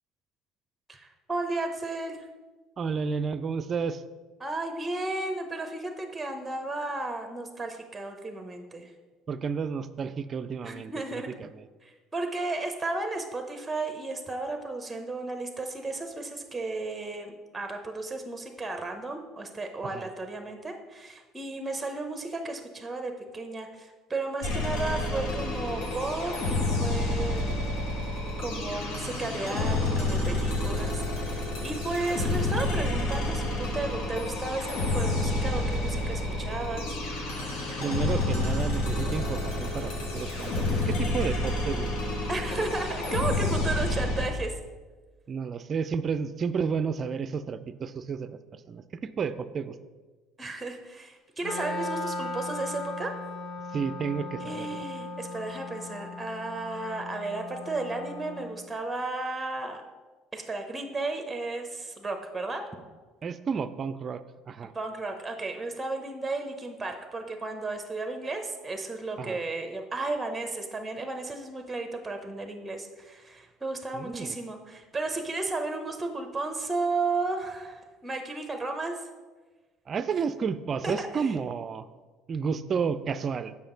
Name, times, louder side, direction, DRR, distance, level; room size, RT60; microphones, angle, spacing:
voice 1, 0.9-2.2 4.4-8.9 10.6-11.3 11.8-27.6 28.4-37.0 42.3-44.5 50.4-53.2 54.4-59.8 60.3-62.7 64.7-79.1 80.8-81.3, right 3 dB, 15° right, 5 dB, 0.8 m, -34 dB
voice 2, 2.8-4.0 9.3-11.5 19.8-20.1 37.8-42.2 45.3-48.4 48.7-49.7 53.7-54.8 63.2-64.2 64.5-64.7 69.2-69.4 73.9-74.4 79.9-81.9 82.3-83.5, right 6 dB, 40° right, 13 dB, 0.4 m, -31 dB
sound 1, 24.4-44.3, left 2 dB, 65° left, 1.4 m, -29 dB
Wind instrument woodwind instrument, 51.4-58.6, left 2 dB, 45° left, 1.4 m, -37 dB
6.9 x 5.5 x 3.9 m, 1.3 s
hypercardioid pair, 65°, 0 cm